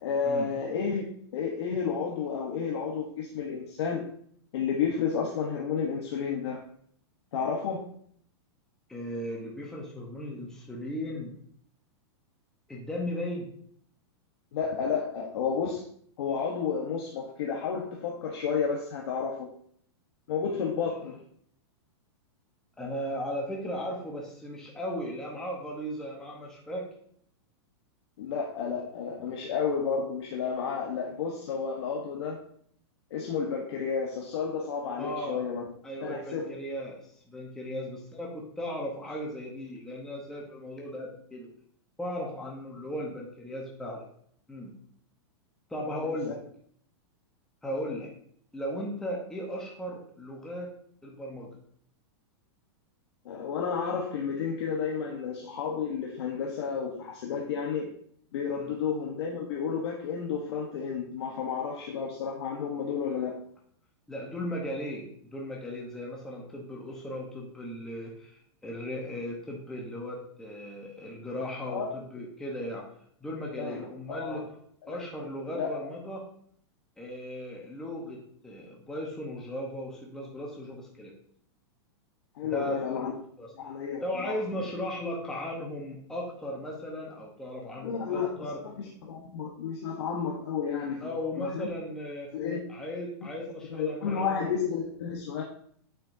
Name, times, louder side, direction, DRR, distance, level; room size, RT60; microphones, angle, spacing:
voice 1, 0.0-1.0 1.3-4.1 4.5-6.6 7.3-7.8 14.5-15.8 16.2-19.5 20.3-21.2 28.2-32.4 33.1-35.6 36.0-36.5 46.0-46.3 53.2-57.9 58.3-63.4 71.7-71.9 73.6-74.5 74.9-75.0 75.5-75.8 82.3-83.1 83.5-84.6 87.8-88.5 88.8-91.7 92.3-92.6 93.7-95.4, left 6 dB, 70° left, -1 dB, 1.0 m, -31 dB
voice 2, 8.9-11.3 12.7-13.5 20.9-21.0 22.8-26.9 35.0-35.4 35.8-41.5 42.0-44.0 44.5-44.7 45.7-46.4 47.6-48.1 48.5-50.7 51.0-51.5 58.6-58.8 64.1-72.9 73.2-74.4 74.9-76.3 77.0-81.1 82.5-83.0 83.4-83.5 84.0-88.6 91.0-92.3 92.7-94.5, equal, 5° left, -3 dB, 0.8 m, -36 dB
8.9 x 5.1 x 2.6 m, 0.64 s
supercardioid pair, 155°, 14 cm